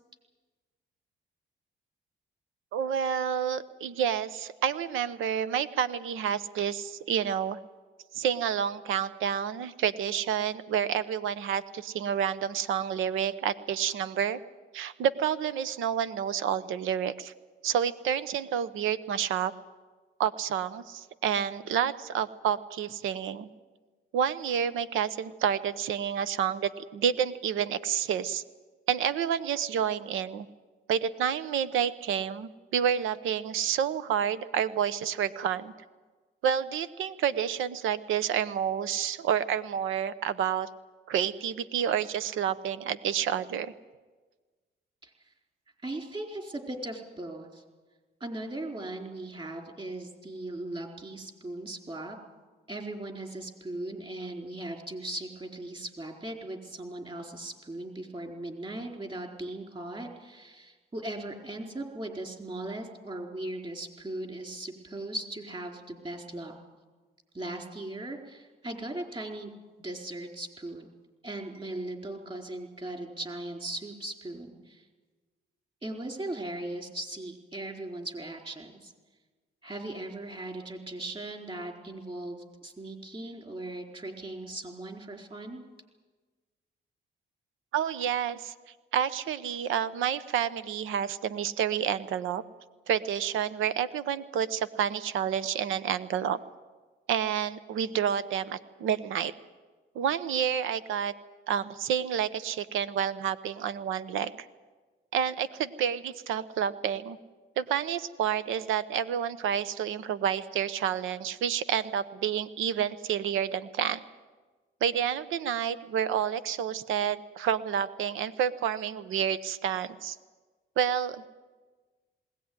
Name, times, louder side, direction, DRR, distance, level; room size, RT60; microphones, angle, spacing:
voice 1, 2.7-7.6 8.1-14.4 14.7-17.3 17.6-19.5 20.2-23.5 24.1-28.4 28.9-30.5 30.9-35.7 36.4-40.7 41.1-43.7 87.7-88.5 88.9-92.4 92.9-96.4 97.1-99.3 99.9-101.1 101.5-104.5 105.1-107.2 107.6-114.0 114.8-120.2 120.8-121.3, right 8 dB, 85° right, 15 dB, 0.9 m, -29 dB
voice 2, 45.8-47.6 48.2-52.2 52.7-66.5 67.3-69.5 69.8-70.9 71.2-74.8 75.8-78.9 79.6-85.6, right 1 dB, 25° right, 3 dB, 4.5 m, -38 dB
20.5 x 17.5 x 9.6 m, 1.3 s
cardioid pair, 90°, 20 cm